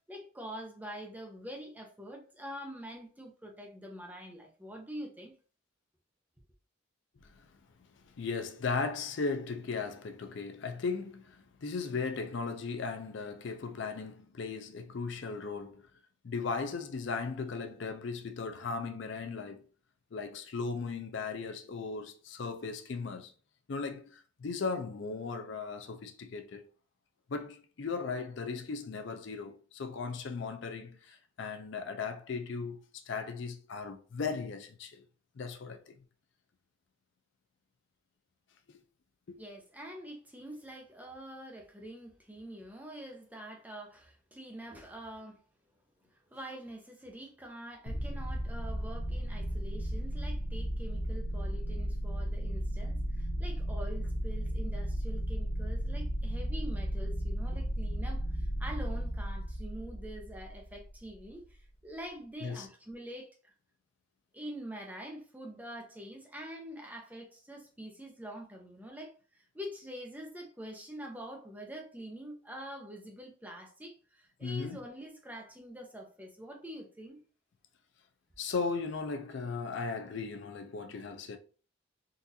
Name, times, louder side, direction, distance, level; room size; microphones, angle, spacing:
voice 1, 0.1-5.3 39.4-45.4 46.3-63.5 64.3-77.2, equal, 10° right, 0.6 m, -45 dB
voice 2, 8.0-15.9 16.2-19.6 20.1-23.3 23.7-26.6 27.3-35.0 35.4-36.0 38.7-38.8 39.3-39.4 62.4-62.7 74.4-74.8 78.4-81.4, left 4 dB, 55° left, 0.4 m, -37 dB
sound 1, 47.9-61.2, equal, 90° left, 0.8 m, -34 dB
3.9 x 2.4 x 2.7 m
head